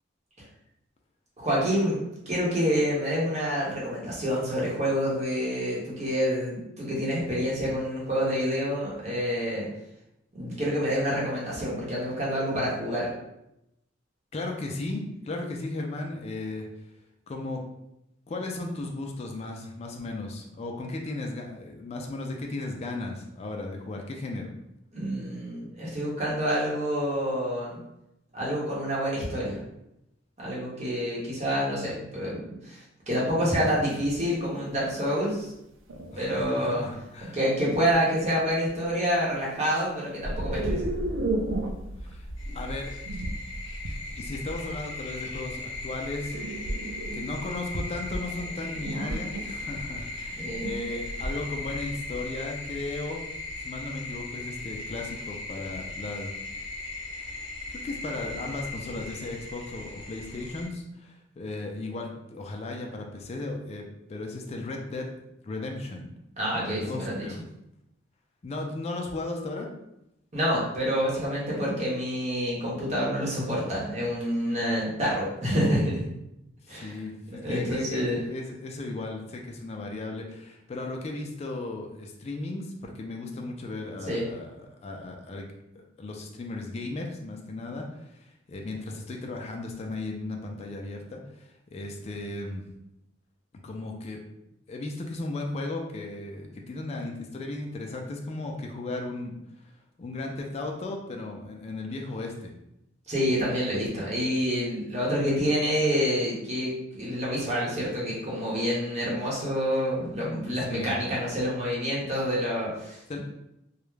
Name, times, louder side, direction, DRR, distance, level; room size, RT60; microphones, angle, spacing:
voice 1, 1.4-2.0 2.3-9.7 10.3-13.1 24.9-27.8 28.3-29.6 30.4-32.4 32.6-35.5 36.2-36.8 37.3-40.9 50.4-50.7 66.4-67.3 70.3-76.1 76.7-77.0 77.4-78.2 84.1-84.3 103.1-113.2, equal, 35° right, -6 dB, 0.9 m, -27 dB
voice 2, 14.3-16.7 17.3-17.6 18.3-24.5 36.1-37.4 42.0-42.3 42.5-42.9 44.2-46.4 47.1-53.3 53.6-56.3 57.2-57.4 57.7-63.8 64.1-65.2 65.4-66.0 66.7-67.4 68.4-69.7 75.5-75.9 76.6-92.6 93.6-94.2 94.7-99.4 100.0-102.5 110.5-111.0 113.1-113.2, left 2 dB, 35° left, 1 dB, 0.3 m, -36 dB
sound 1, 33.4-33.5 34.0-34.2 34.9-35.0 35.9-36.6 37.9-38.0 38.4-38.7 40.2-51.5, right 1 dB, 80° right, 0.4 m, -34 dB
sound 2, 42.4-60.7, left 2 dB, 75° left, 0.6 m, -38 dB
2.3 x 2.0 x 3.1 m, 0.84 s
head